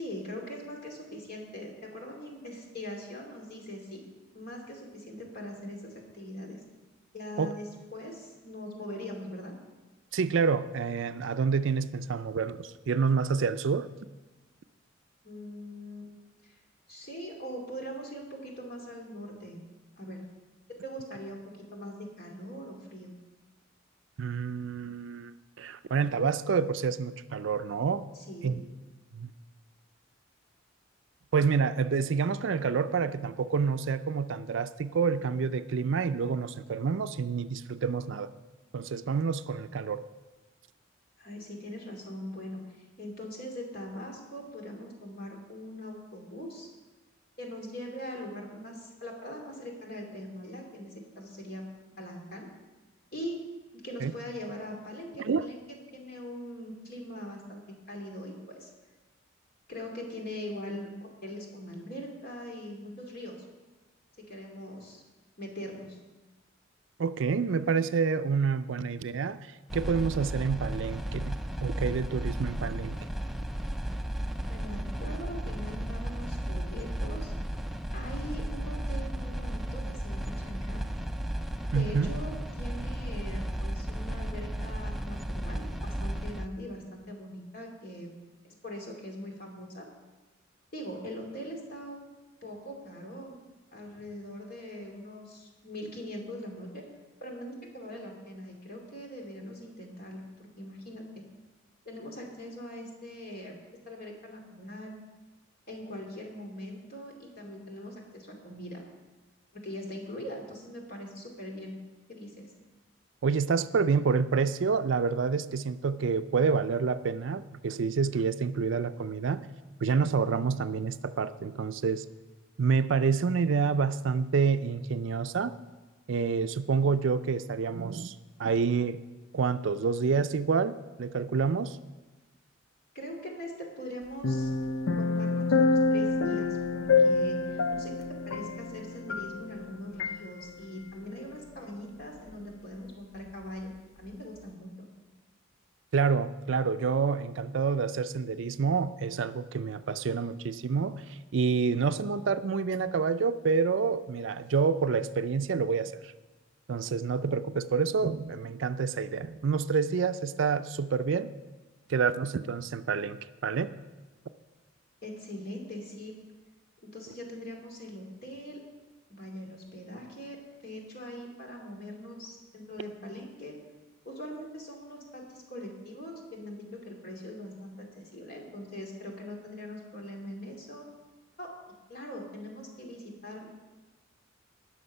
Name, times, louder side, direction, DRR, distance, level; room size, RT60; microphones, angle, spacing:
voice 1, 0.0-4.0 4.3-6.6 7.1-9.5 15.2-16.1 16.4-16.6 16.9-19.6 20.0-20.3 20.7-23.1 28.1-28.6 41.2-46.7 47.4-51.6 51.9-52.5 53.1-53.4 53.7-58.7 59.7-63.4 64.2-65.0 65.4-66.0 74.5-77.3 77.9-80.8 81.7-88.1 88.4-89.9 90.7-92.1 92.4-93.4 93.7-96.9 97.2-101.2 101.8-103.6 103.9-105.0 105.7-108.8 109.5-111.8 112.1-112.5 132.9-134.5 135.0-144.9 165.0-166.1 166.8-168.6 169.1-173.6 174.0-180.9 181.4-183.5, equal, 50° left, 1 dB, 2.5 m, -42 dB
voice 2, 10.1-13.9 24.2-28.1 28.4-28.6 29.1-29.3 31.3-38.3 38.7-40.1 54.0-54.1 55.2-55.4 67.0-69.4 69.7-71.4 71.6-73.0 81.7-82.1 113.2-119.4 119.8-122.0 122.6-125.5 126.1-129.0 129.3-131.8 145.9-156.1 156.7-161.3 161.9-163.7, right 5 dB, 70° right, 13 dB, 0.4 m, -28 dB
sound 1, 69.7-86.5, equal, ahead, 0.4 m, -34 dB
sound 2, 134.2-139.7 140.0-140.2, left 4 dB, 80° left, 0.6 m, -27 dB
19.0 x 6.4 x 5.4 m, 1.2 s
head